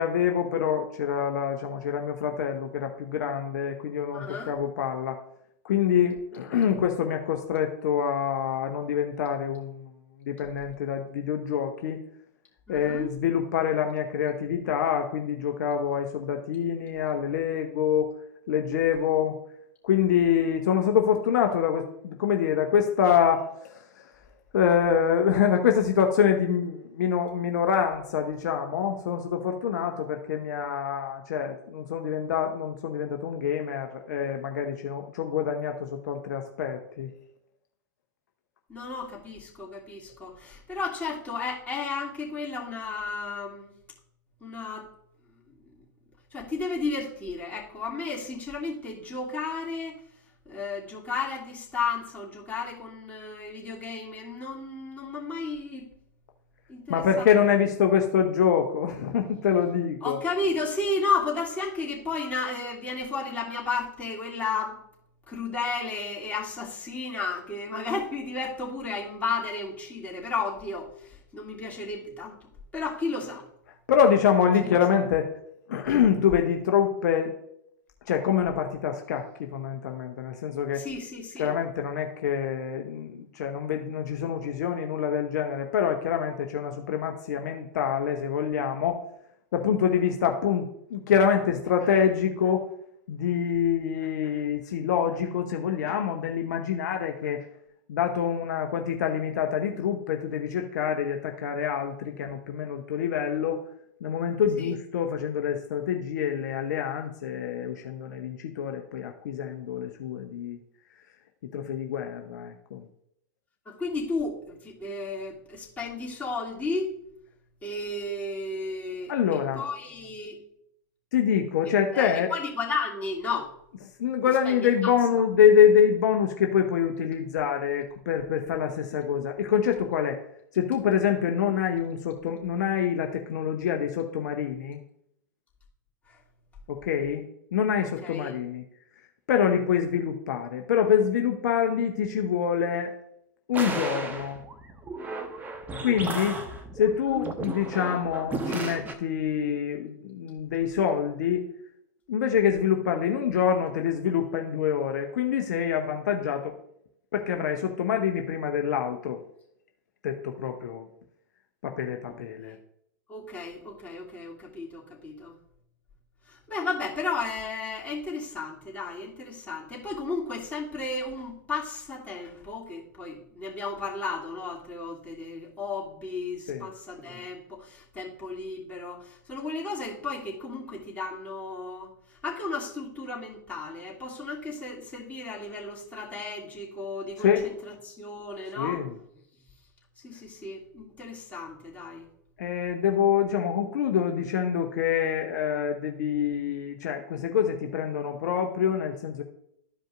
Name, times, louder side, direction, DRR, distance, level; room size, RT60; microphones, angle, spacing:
voice 1, 0.0-5.2 5.6-9.8 10.2-12.0 12.7-18.1 18.5-19.4 19.8-24.0 24.5-37.1 56.9-60.2 73.9-75.3 75.7-77.3 78.1-80.8 81.4-89.0 89.5-92.7 93.1-97.4 97.9-103.6 104.0-110.6 111.5-112.8 119.1-119.6 121.1-122.3 124.0-130.2 130.5-134.8 136.7-137.2 137.5-138.6 139.3-142.9 143.5-144.4 145.8-146.4 146.8-151.4 152.1-156.5 157.1-159.2 160.0-160.9 161.6-162.6 176.5-176.7 187.2-187.5 188.6-188.9 192.4-199.2, left 8 dB, 65° left, 4 dB, 0.8 m, -25 dB
voice 2, 4.1-4.5 12.7-13.1 38.7-43.7 44.4-44.8 45.4-45.8 46.3-50.0 50.5-55.8 56.7-57.3 60.0-64.8 65.3-72.4 72.7-73.5 80.7-81.6 104.6-104.7 113.6-116.9 117.6-120.4 121.9-123.5 124.2-124.9 136.1-136.2 137.8-138.3 147.0-147.3 163.1-165.4 166.3-188.8 190.0-192.1, left 4 dB, 15° left, -5 dB, 2.7 m, -33 dB
sound 1, 143.5-148.9, right 3 dB, 15° right, 1.0 m, -34 dB
13.0 x 5.1 x 2.5 m, 0.73 s
figure-of-eight pair, 100°, 10 cm